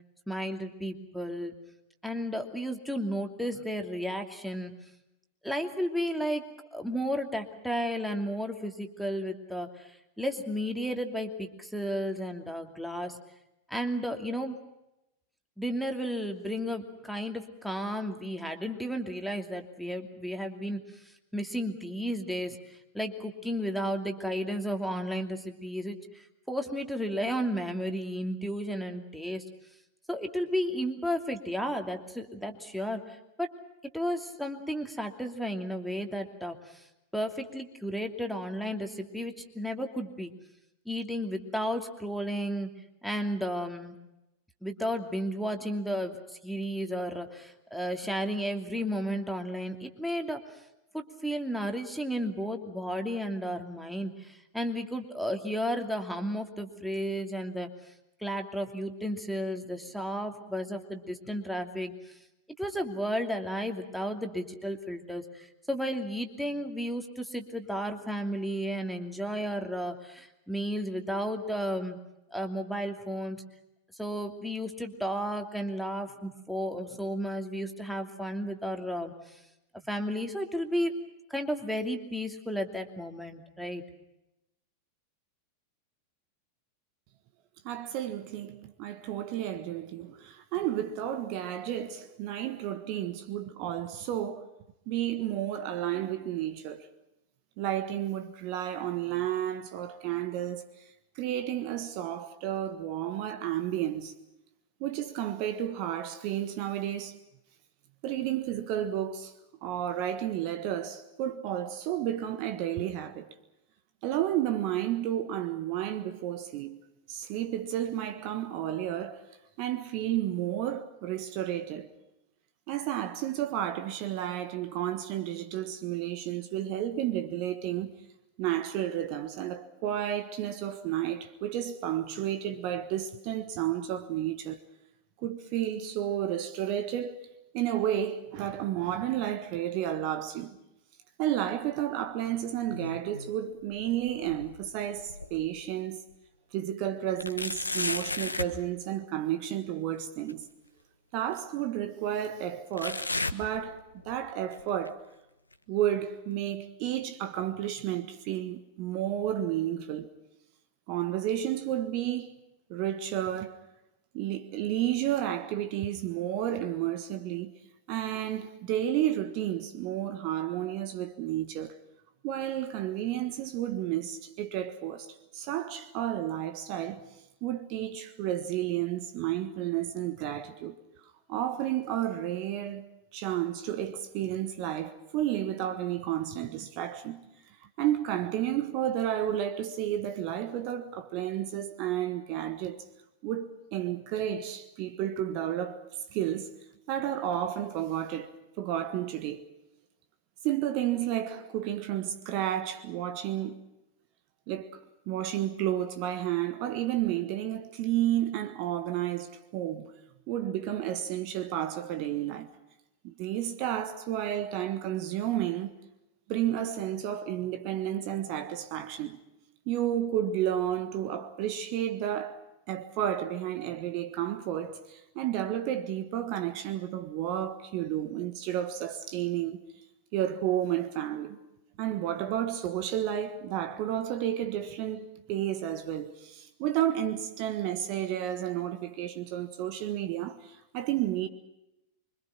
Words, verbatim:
smiled at people, and uh, we used to notice their reaction. Life will be like more tactile and more physical with uh, less mediated by pixels and uh, glass. And uh, you know dinner will bring a kind of calm we hadn't even realized that we have we have been missing these days, like cooking without the guidance of online recipes, which force me to rely on memory, intuition, and taste. So it will be imperfect, yeah, that's that's sure, but it was something satisfying in a way that uh, perfectly curated online recipe which never could be. Eating without scrolling and um, without binge watching the series or uh, sharing every moment online, it made uh, food feel nourishing in both body and our mind. And we could uh, hear the hum of the fridge and the clatter of utensils, the soft buzz of the distant traffic. It was a world alive without the digital filters. So while eating, we used to sit with our family and enjoy our uh, meals without um, uh, mobile phones. So we used to talk and laugh for so much. We used to have fun with our uh, family. So it will be kind of very peaceful at that moment, right? Absolutely, I totally agree with you. And without gadgets, night routines would also be more aligned with nature. Lighting would rely on lamps or candles, creating a softer, warmer ambience, which is compared to hard screens nowadays. Reading physical books or writing letters could also become a daily habit, allowing the mind to unwind before sleep. Sleep itself might come earlier and feel more restorative, as the absence of artificial light and constant digital stimulations will help in regulating natural rhythms, and the quietness of night, which is punctuated by distant sounds of nature, could feel so restorative in a way that a modern life rarely allows you. A life without appliances and gadgets would mainly emphasize patience, physical presence, emotional presence, and connection towards things. Tasks would require effort, but that effort would make each accomplishment feel more meaningful. Conversations would be richer, le- leisure activities more immersively, and daily routines more harmonious with nature. While conveniences would miss it at first, such a lifestyle would teach resilience, mindfulness, and gratitude, offering a rare chance to experience life fully without any constant distraction. And continuing further, I would like to say that life without appliances and gadgets would encourage people to develop skills that are often forgotten, forgotten today. Simple things like cooking from scratch, watching like washing clothes by hand, or even maintaining a clean and organized home would become essential parts of a daily life. These tasks, while time consuming, bring a sense of independence and satisfaction. You could learn to appreciate the effort behind everyday comforts and develop a deeper connection with the work you do instead of sustaining your home and family. And what about social life? That could also take a different pace as well. Without instant messages and notifications on social media, I think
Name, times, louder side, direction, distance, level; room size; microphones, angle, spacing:
voice 1, 0.3-1.5 2.0-4.7 5.4-13.2 13.7-14.6 15.6-21.0 21.3-29.4 30.1-33.5 33.9-36.8 37.1-40.3 40.8-42.7 43.0-43.9 44.6-50.4 50.9-57.7 58.2-62.2 62.6-72.0 72.3-73.4 74.0-79.4 79.9-81.0 81.3-83.8, equal, ahead, 2.8 m, -33 dB
voice 2, 87.6-94.5 94.9-96.9 97.6-100.8 101.1-104.1 104.8-107.2 108.0-109.3 109.6-113.3 114.0-116.8 117.1-119.2 119.6-121.9 122.7-127.9 128.4-134.6 135.2-137.3 137.5-140.6 141.2-146.0 146.5-150.5 151.1-155.0 155.7-160.1 160.9-162.3 162.7-163.6 164.1-167.6 167.9-171.8 172.2-177.0 177.4-180.8 181.3-187.2 187.6-192.8 193.2-196.6 196.9-198.3 198.6-199.5 200.4-203.6 204.5-204.8 205.1-209.9 210.3-212.5 213.0-215.7 216.3-219.2 219.7-222.4 222.7-229.6 230.1-231.4 231.8-241.3, right 12 dB, 45° right, 1.5 m, -31 dB
sound 1, 142.4-143.3 143.7-145.6 146.1-146.2 147.2-148.6 150.3-150.4 151.3-151.4 152.8-154.2 154.5-154.9 155.5-155.6 156.5-156.6, left 2 dB, 80° left, 1.2 m, -35 dB
26.0 x 24.5 x 6.0 m
figure-of-eight pair, 90°, 0 cm